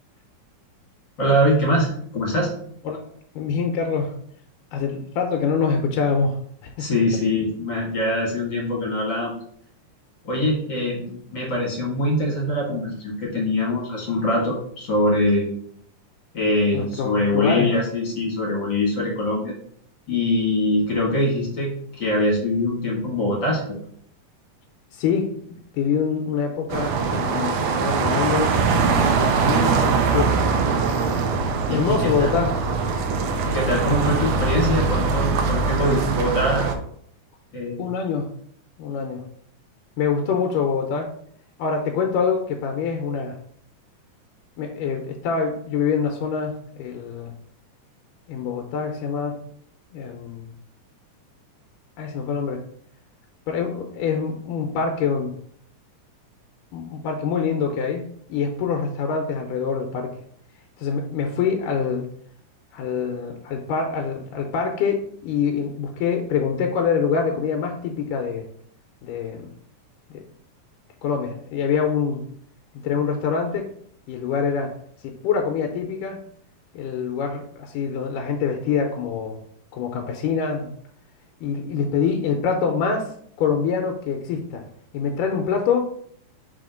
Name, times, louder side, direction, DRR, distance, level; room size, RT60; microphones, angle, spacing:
voice 1, 1.2-2.5 6.8-9.3 10.2-15.5 16.3-19.5 20.1-23.8 31.7-32.4 33.4-36.7 37.5-37.8, left 1 dB, 45° left, -4 dB, 2.1 m, -23 dB
voice 2, 3.4-4.1 4.7-6.4 6.6-6.9 16.7-17.7 24.9-28.6 29.2-30.5 31.7-32.6 37.8-38.3 38.8-39.2 40.0-41.1 41.6-43.4 44.6-47.3 48.3-49.4 49.9-50.5 52.0-52.6 53.5-55.3 56.7-60.1 60.8-62.1 62.7-68.5 69.0-69.5 70.1-70.2 71.0-72.3 72.8-73.7 74.1-74.7 75.0-76.2 76.7-79.4 79.7-80.7 81.4-84.7 84.9-85.8, left 6 dB, 85° left, 4 dB, 2.3 m, -25 dB
sound 1, 26.7-36.7, right 4 dB, 75° right, 1.5 m, -22 dB
4.9 x 4.2 x 5.1 m, 0.64 s
omnidirectional pair, 3.7 m